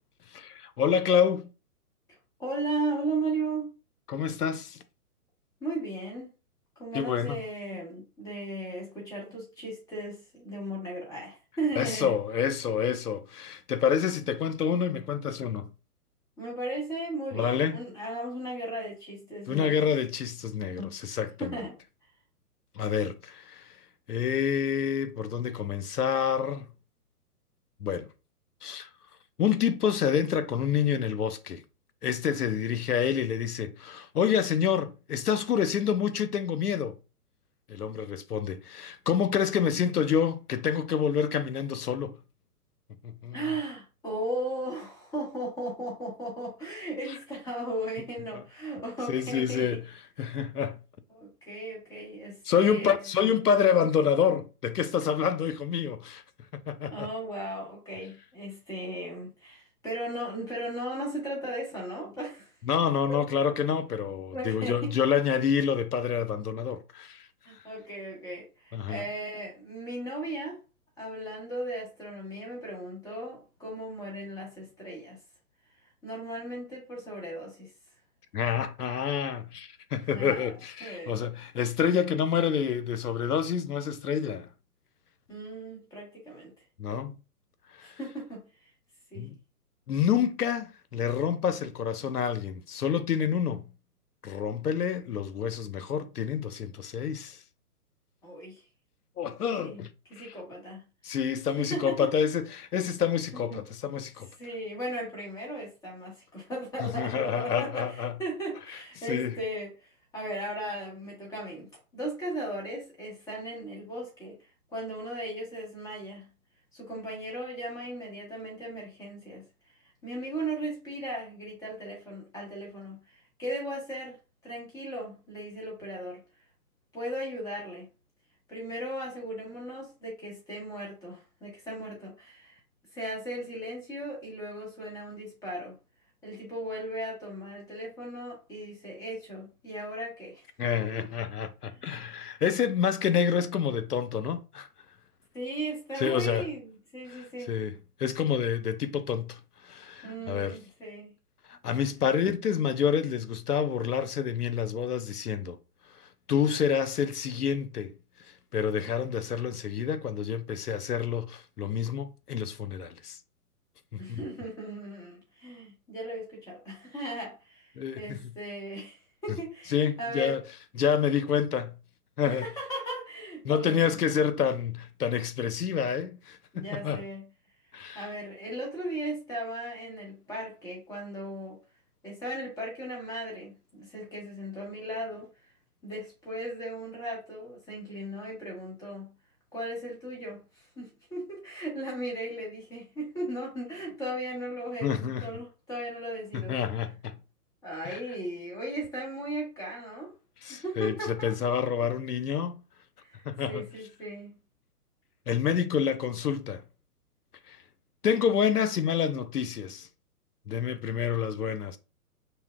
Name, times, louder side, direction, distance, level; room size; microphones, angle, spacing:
voice 1, 0.3-1.5 4.1-4.8 6.9-7.4 11.8-15.7 17.3-17.8 19.5-21.5 22.8-23.7 24.1-26.7 27.8-28.1 28.6-28.9 29.4-31.6 32.0-37.0 37.7-42.2 43.0-43.4 49.1-49.8 50.2-50.8 52.4-56.2 56.5-57.1 62.7-67.3 68.7-69.0 78.3-84.5 86.8-87.1 87.8-87.9 89.2-89.4 89.9-93.6 94.2-97.4 99.2-99.9 100.2-100.3 101.0-104.3 106.8-108.2 109.1-109.3 140.6-144.7 146.0-146.5 147.1-147.7 148.0-150.6 151.5-155.6 156.3-157.9 158.5-163.2 163.9-164.3 167.8-168.3 169.7-170.4 170.7-171.8 172.2-172.5 173.4-177.0 177.7-178.0 194.8-195.3 196.3-197.2 197.9-198.0 200.4-202.6 203.3-203.6 205.3-206.6 207.5-207.6 208.0-209.9 210.5-211.8, left 8 dB, 80° left, 0.6 m, -28 dB
voice 2, 2.4-3.7 5.6-6.3 6.8-12.1 16.4-19.9 20.8-21.0 21.4-21.8 43.3-49.6 51.1-52.9 56.9-62.5 62.9-63.2 64.3-64.9 67.4-70.6 71.0-75.2 76.0-77.7 80.1-80.5 80.8-81.2 85.3-86.5 87.8-88.4 89.1-89.3 98.2-98.6 99.6-99.8 100.1-100.8 101.6-102.1 103.5-103.7 104.4-111.7 111.9-114.4 114.7-116.3 116.7-119.4 120.0-124.2 124.4-126.2 126.9-127.9 128.5-132.6 132.9-135.7 136.2-140.4 141.0-141.1 141.7-141.8 145.3-147.5 150.0-151.1 164.0-170.4 172.2-174.1 176.5-177.2 177.9-181.6 182.0-185.3 185.8-189.1 189.5-196.6 197.6-200.1 200.5-201.5 203.0-204.4, right 1 dB, 5° left, 0.8 m, -36 dB
5.5 x 2.0 x 2.2 m
figure-of-eight pair, 130°, 46 cm